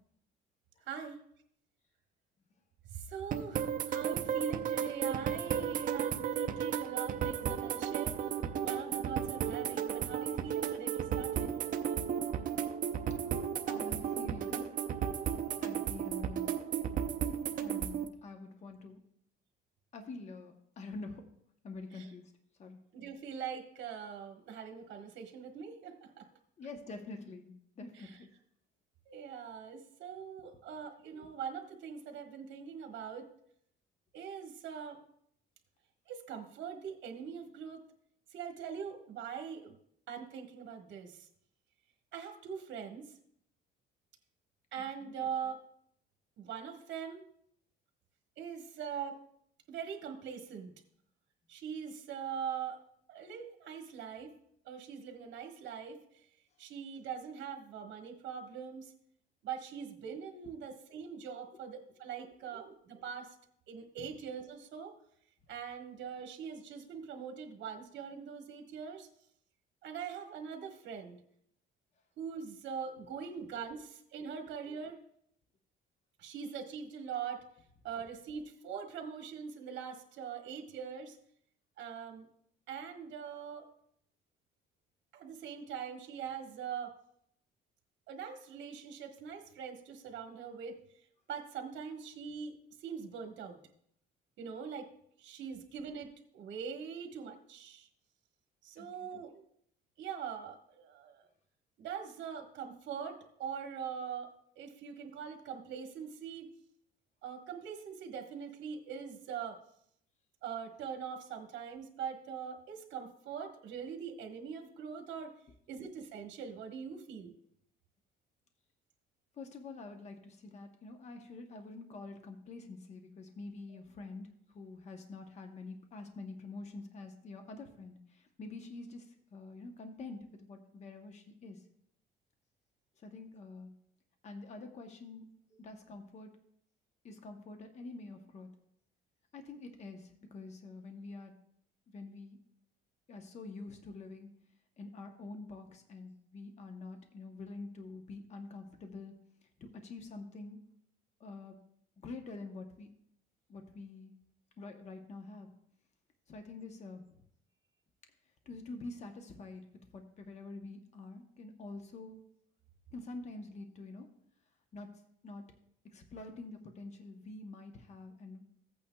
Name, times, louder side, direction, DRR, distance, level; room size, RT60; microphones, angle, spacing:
voice 1, 0.9-1.2 2.9-8.3 8.6-11.5 21.9-22.1 22.9-26.3 27.9-28.2 29.1-33.3 34.1-35.0 36.1-37.8 38.3-39.7 40.1-41.3 42.1-43.1 44.7-45.6 46.4-47.2 48.4-49.2 49.7-50.7 51.5-52.8 53.1-54.3 54.6-56.0 56.6-58.9 59.4-63.3 63.7-64.9 65.5-69.1 69.8-71.2 72.2-75.0 76.2-77.4 77.8-81.2 81.8-82.3 82.7-83.6 85.1-86.9 88.1-90.8 91.3-92.5 92.8-93.6 94.4-94.9 95.2-96.1 96.3-97.9 98.6-99.4 100.0-101.2 101.8-104.3 104.6-106.5 107.2-109.6 110.4-115.3 115.7-117.3, right 7 dB, 70° right, 3 dB, 1.3 m, -42 dB
sound 1, 3.3-18.1, right 8 dB, 45° right, 0.5 m, -34 dB
voice 2, 13.7-14.8 15.6-16.6 17.6-19.0 19.9-21.2 21.6-22.3 22.6-22.8 26.6-28.3 45.0-45.1 64.0-64.1 98.8-99.1 119.4-131.6 133.0-133.7 134.2-135.2 135.6-136.3 137.0-138.5 139.3-141.4 141.9-142.4 143.1-144.3 144.8-149.1 149.6-150.6 151.2-151.6 152.0-152.9 153.5-154.1 154.6-155.5 156.3-157.0 158.5-159.6 159.9-162.2 162.9-164.1 164.7-164.9 165.2-165.4 165.9-168.5, left 3 dB, 35° left, 5 dB, 0.8 m, -47 dB
15.0 x 8.5 x 2.3 m, 0.70 s
cardioid pair, 155°, 20 cm